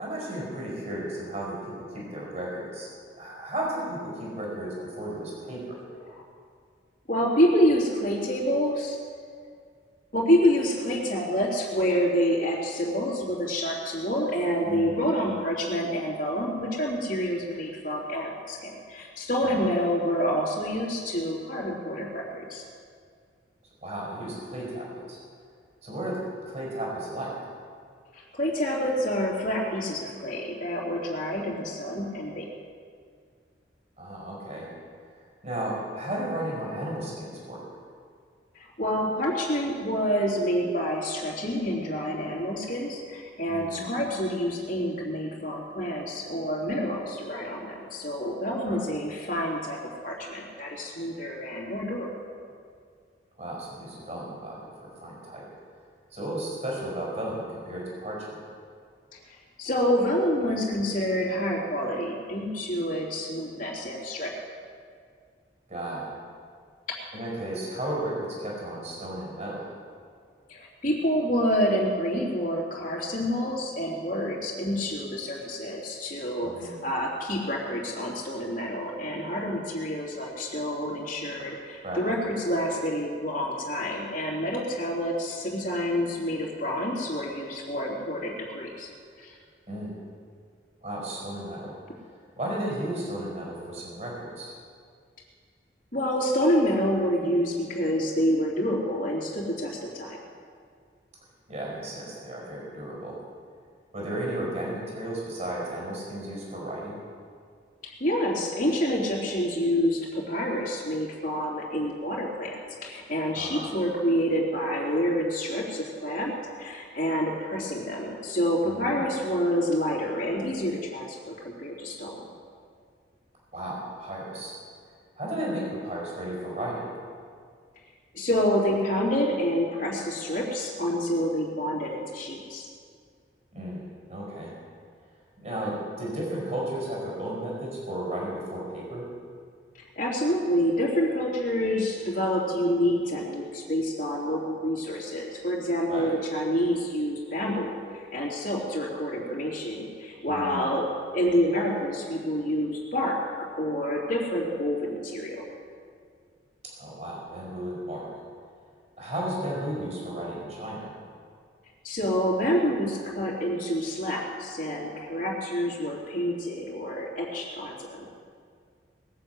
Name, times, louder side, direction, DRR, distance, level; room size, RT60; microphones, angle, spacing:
voice 1, 0.0-2.9 3.2-5.8 14.7-15.0 19.4-19.7 23.8-25.2 25.8-26.2 26.5-27.3 34.0-34.7 35.4-37.6 43.5-43.9 48.7-48.9 53.4-55.4 56.1-58.4 65.7-66.1 67.1-69.7 76.4-76.8 81.8-82.1 89.7-90.0 90.8-91.8 92.4-94.5 101.5-103.2 103.9-107.0 113.3-113.7 118.6-119.0 123.5-124.5 125.2-126.9 133.5-133.8 134.1-134.5 135.4-139.1 145.9-146.1 150.3-150.6 156.8-158.1 159.0-160.9, right 1 dB, 40° right, -3 dB, 5.0 m, -34 dB
voice 2, 7.1-9.0 10.1-22.6 28.1-32.5 38.6-52.1 59.1-64.3 66.9-67.0 70.5-88.9 89.2-89.3 95.9-100.2 107.8-116.3 116.6-122.3 128.1-132.7 140.0-150.9 151.1-153.2 153.6-155.4 161.8-168.1, equal, 50° left, -3 dB, 3.5 m, -28 dB
20.5 x 7.9 x 8.1 m, 2.1 s
head